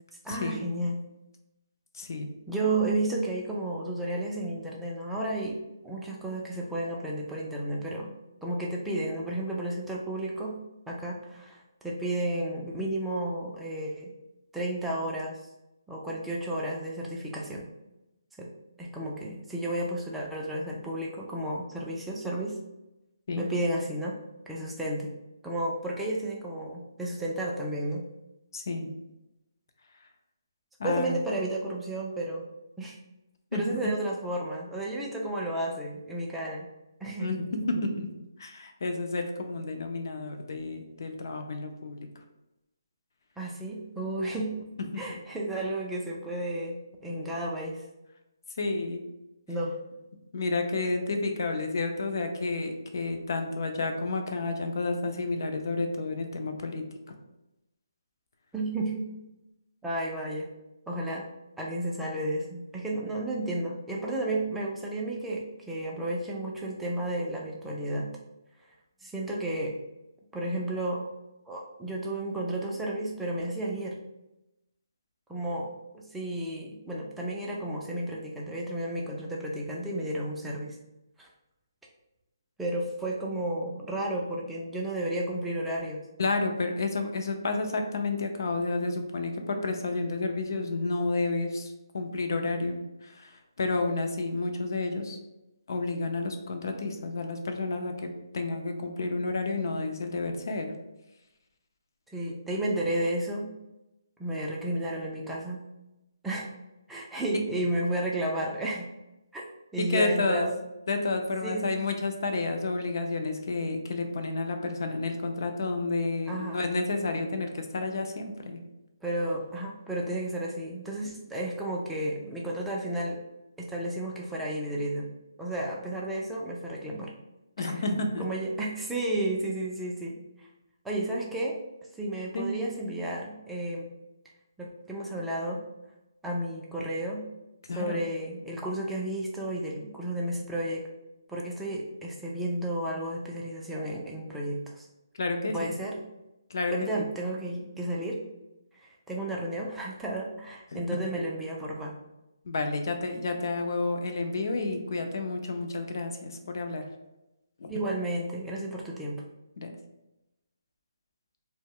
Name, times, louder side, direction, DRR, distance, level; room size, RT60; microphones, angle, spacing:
voice 1, 0.2-1.0 2.5-8.1 8.4-10.6 10.9-14.1 14.5-15.4 15.9-17.7 18.4-18.5 18.8-22.6 23.4-24.1 24.5-25.1 25.4-28.0 30.8-32.5 32.8-33.0 33.5-36.7 37.0-37.3 43.4-44.5 45.0-47.8 49.5-49.8 58.5-59.1 59.8-60.5 60.9-61.2 61.6-68.1 69.0-69.7 70.3-71.0 71.5-74.0 75.3-75.7 75.9-80.8 81.2-81.3 82.6-86.0 102.1-103.5 104.2-105.6 106.2-106.5 106.9-108.9 109.3-109.4 109.7-110.5 111.4-111.7 116.3-116.6 119.0-123.2 123.6-125.1 125.4-127.1 127.6-127.8 128.2-130.5 130.8-131.6 132.0-133.9 134.6-135.6 136.2-137.2 137.7-140.9 141.3-144.8 145.5-146.0 146.7-148.2 148.8-151.9 157.7-159.2, right 1 dB, 5° right, -4 dB, 0.3 m, -32 dB
voice 2, 1.9-2.3 23.3-23.5 28.5-28.9 30.8-31.3 33.5-33.6 37.2-42.1 44.9-45.0 48.6-49.0 50.3-56.8 86.2-95.2 95.7-98.1 98.3-100.7 109.8-110.5 110.9-118.6 127.6-128.2 132.3-132.5 137.7-138.0 145.2-145.7 146.5-147.0 150.7-151.0 152.5-156.8 157.6-157.7 159.6-159.7, left 3 dB, 60° left, 5 dB, 0.5 m, -30 dB
2.1 x 2.1 x 3.5 m, 0.95 s
figure-of-eight pair, 155°, 2 cm